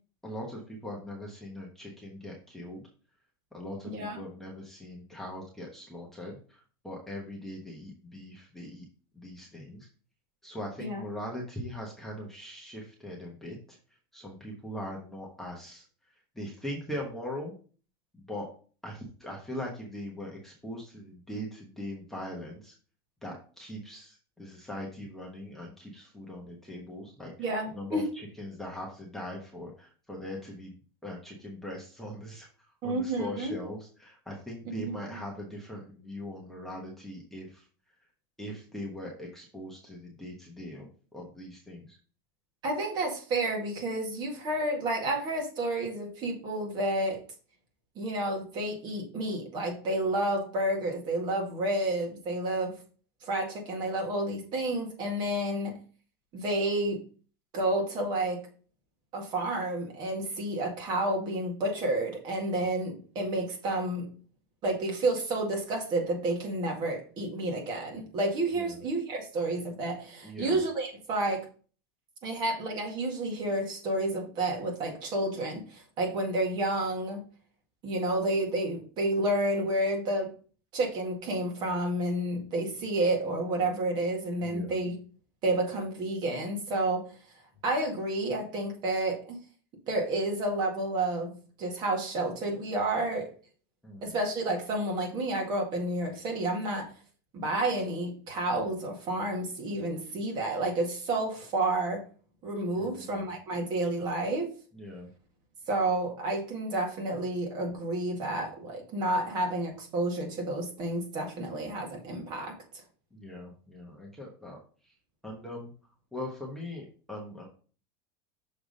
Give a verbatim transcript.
A lot of people have never seen a chicken get killed. A lot of Yeah. people have never seen cows get slaughtered, but every day they eat beef, they eat these things. So I think Yeah. morality has kind of shifted a bit. Some people are not as, they think they're moral, but I th I feel like if they were exposed to the day-to-day violence that keeps the society running and keeps food on the tables, like Yeah. the number of chickens that have to die for for there to be uh, chicken breasts on this on the store Mm-hmm. shelves, I think they might have a different view on morality if if they were exposed to the day-to-day of of these things. I think that's fair because you've heard, like, I've heard stories of people that, you know, they eat meat. Like, they love burgers, they love ribs, they love fried chicken, they love all these things. And then they go to, like, a farm and see a cow being butchered. And then it makes them, like, they feel so disgusted that they can never eat meat again. Like, you hear Yeah, you hear stories of that. yeah, Usually it's like, it have like I usually hear stories of that with like children, like when they're young, you know, they they they learn where the chicken came from and they see it or whatever it is, and then yeah, they they become vegan. So I agree. I think that there is a level of just how sheltered we are, mm, especially like someone like me. I grew up in New York City. I'm not by any cows or farms to even see that. Like, it's so far removed mm, from like my daily life. yeah, So I can definitely agree that like not having exposure to those things definitely has an impact. yeah, yeah. I get that. And um, well, for me, um,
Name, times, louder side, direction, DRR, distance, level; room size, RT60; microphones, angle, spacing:
voice 1, 0.2-2.8 3.5-8.8 9.1-9.9 10.4-13.8 14.1-15.8 16.3-17.5 18.1-18.5 18.8-22.7 23.2-30.7 31.0-32.5 32.8-37.7 38.4-42.0 68.5-68.8 70.2-70.6 84.4-84.8 93.8-94.2 102.7-103.3 104.7-105.1 113.1-114.6 114.8-114.9 115.2-115.7 116.1-117.4, left 1 dB, 5° left, -3 dB, 1.1 m, -41 dB
voice 2, 3.8-4.2 10.8-11.0 27.4-28.1 32.8-33.6 34.8-34.9 42.6-47.2 48.0-52.8 53.2-55.8 56.3-57.0 57.5-58.4 59.1-64.1 64.6-71.5 72.2-77.2 77.8-80.3 80.7-85.0 85.4-87.1 87.6-89.4 89.9-93.3 94.0-96.9 97.3-102.1 102.4-104.5 105.7-112.6, right 1 dB, 35° right, 1 dB, 1.9 m, -30 dB
6.4 x 3.5 x 5.2 m, 0.40 s
supercardioid pair, 160°, 13 cm